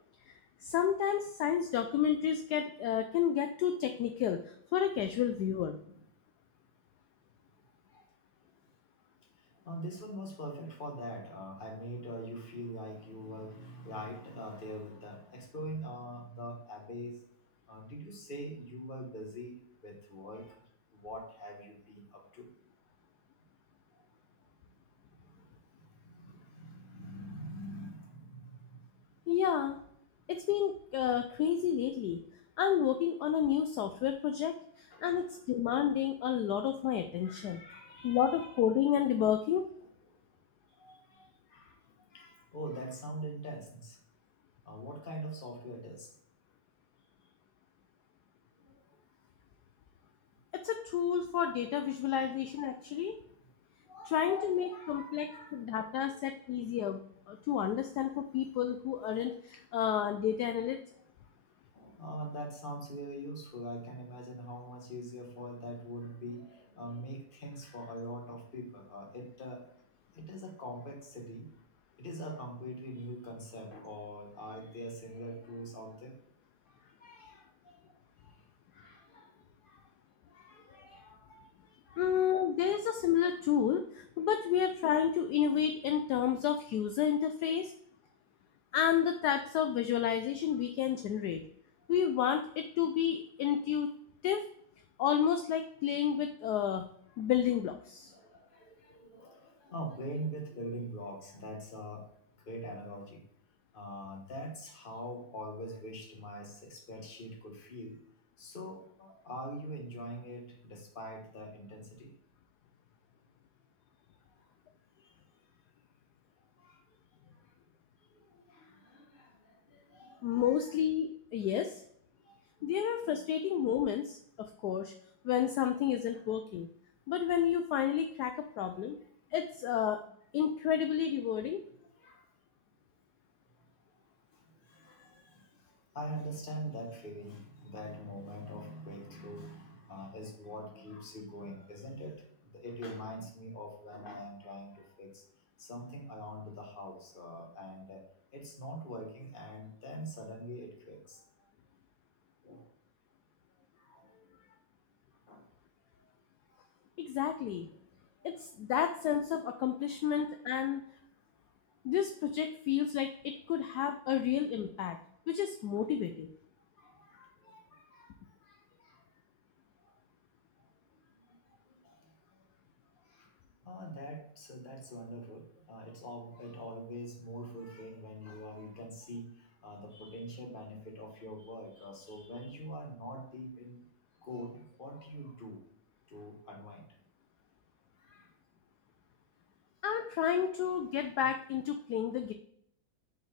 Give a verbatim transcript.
Sometimes science documentaries get, uh, can get too technical for a casual viewer. Uh, this one was perfect for that. Uh, I made uh, you feel like you were right uh, there with them. Exploring uh, the abyss. Uh, did you say you were busy with work? What have you been up to? Yeah, it's been uh, crazy lately. I'm working on a new software project and it's demanding a lot of my attention. A lot of coding and debugging. Oh, that sounds intense. Uh, what kind of software it is? It's a tool for data visualization actually, trying to make complex data set easier uh, to understand for people who aren't uh, data analysts. Uh, that sounds really useful. I can imagine how much easier for that would be uh, make things for a lot of people. Uh, it uh, it is a complexity. It is a completely new concept, or are there similar tools out there? Mm, there is a similar tool, but we are trying to innovate in terms of user interface and the types of visualization we can generate. We want it to be intuitive, almost like playing with uh, building blocks. Oh, playing with building blocks. That's a great analogy. Uh, that's how always wished my s- spreadsheet could feel. So, uh, are you enjoying it despite the intensity? Mostly, yes. There are frustrating moments, of course, when something isn't working. But when you finally crack a problem, it's uh, incredibly rewarding. I understand that feeling. That moment of breakthrough uh, is what keeps you going, isn't it? It reminds me of when I am trying to fix something around the house uh, and it's not working, and then suddenly it clicks. Exactly. It's that sense of accomplishment, and this project feels like it could have a real impact, which is motivating. Uh, that's that's wonderful. Uh, it's all it always more fulfilling when you are you can see uh, the potential benefit of your work. Uh, so when you are not deep in code, what do you do to unwind? I'm trying to get back into playing the guitar.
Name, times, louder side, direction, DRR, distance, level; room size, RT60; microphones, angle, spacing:
voice 1, 0.6-5.8 29.3-29.8 30.3-32.2 32.6-37.6 38.0-39.6 50.6-53.2 54.1-57.0 57.3-60.8 82.0-87.7 88.7-91.4 91.9-93.9 94.2-94.4 95.0-96.9 97.2-98.1 120.2-121.8 122.6-124.2 124.6-124.9 125.2-126.7 127.1-129.0 129.3-130.0 130.3-131.6 157.0-157.7 158.2-160.8 161.8-165.0 165.3-166.3 179.9-180.1 189.8-192.3, left 9 dB, 75° left, 7 dB, 1.0 m, -31 dB
voice 2, 9.6-17.2 17.7-20.6 20.9-22.5 23.9-24.0 25.2-25.5 26.0-28.9 34.9-35.4 37.2-38.6 39.8-40.2 40.8-44.0 44.6-46.1 48.6-48.8 51.7-52.4 53.8-55.9 57.7-57.8 61.7-69.7 70.1-71.5 72.0-76.2 76.7-78.0 78.2-78.4 78.7-79.9 80.3-82.5 98.0-102.1 102.5-103.2 103.7-108.0 108.4-112.1 116.6-116.8 118.1-120.7 121.5-121.6 122.2-123.2 126.1-126.6 128.8-128.9 132.0-132.2 134.6-145.2 145.6-148.0 148.3-151.2 152.4-152.6 153.8-154.1 155.3-155.5 160.1-160.4 164.8-164.9 165.8-165.9 166.8-168.1 168.4-169.0 169.8-169.9 171.1-171.2 171.7-172.1 173.1-173.3 173.6-183.8 184.2-185.6 186.1-186.8 188.0-188.3 190.5-190.7, equal, 30° left, 2 dB, 1.2 m, -44 dB
6.7 x 4.9 x 3.3 m, 0.68 s
omnidirectional pair, 2.1 m